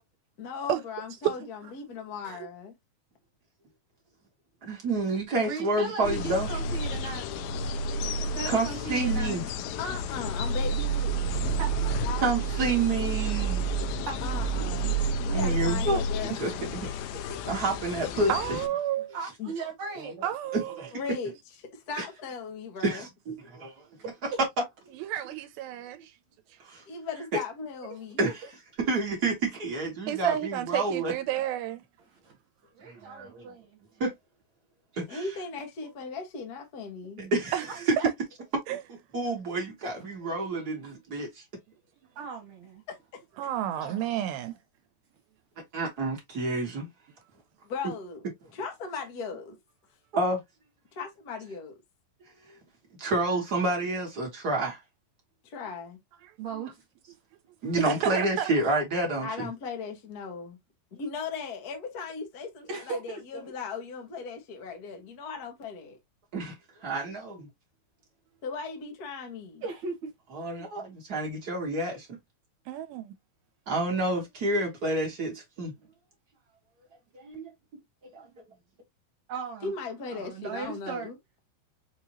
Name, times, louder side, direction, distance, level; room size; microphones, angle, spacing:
voice 1, 0.4-2.7 9.8-11.5 14.2-14.9 15.2-16.9 19.4-19.5 20.9-21.3 21.7-23.1 26.9-28.2 35.1-37.2 42.9-43.2 47.6-48.2 48.5-49.6 50.9-51.7 55.4-56.0 59.2-60.6 60.9-66.0 68.4-69.6 79.6-81.1, left 5 dB, 70° left, 0.9 m, -38 dB
voice 2, 4.6-6.5 8.4-9.4 12.2-13.6 15.3-16.5 16.8-16.9 17.5-18.3 20.2-20.3 20.8-20.9 22.0-22.1 22.8-23.8 26.7-26.8 28.2-28.4 28.8-31.1 32.9-33.5 34.0-34.1 35.0-35.2 37.2-37.6 39.1-41.3 45.7-46.9 50.1-50.4 53.0-54.8 56.5-56.7 57.6-59.5 66.3-66.5 66.8-67.5 70.3-72.1 73.7-75.7 77.2-77.5 78.0-78.3, right 2 dB, 45° right, 1.4 m, -29 dB
voice 3, 5.5-7.3 8.3-9.5 11.6-11.7 14.1-14.2 17.3-17.5 19.1-20.2 24.0-24.1 27.8-28.0 32.2-32.3 32.7-33.8 35.8-35.9 38.0-38.1 42.2-42.8 43.8-44.1 56.4-56.8 62.7-63.5 69.6-70.1 70.8-70.9 79.3-81.1, right 5 dB, 60° right, 2.4 m, -37 dB
sound 1, 6.0-18.7, right 2 dB, 90° left, 2.5 m, -30 dB
voice 4, 18.3-19.2 20.2-20.8 24.9-26.1 30.1-31.8 37.5-37.7 38.7-38.8 43.4-44.6 56.2-56.3 57.7-58.5 72.7-73.1, right 11 dB, 85° right, 2.3 m, -31 dB
6.0 x 2.8 x 2.9 m
omnidirectional pair, 4.1 m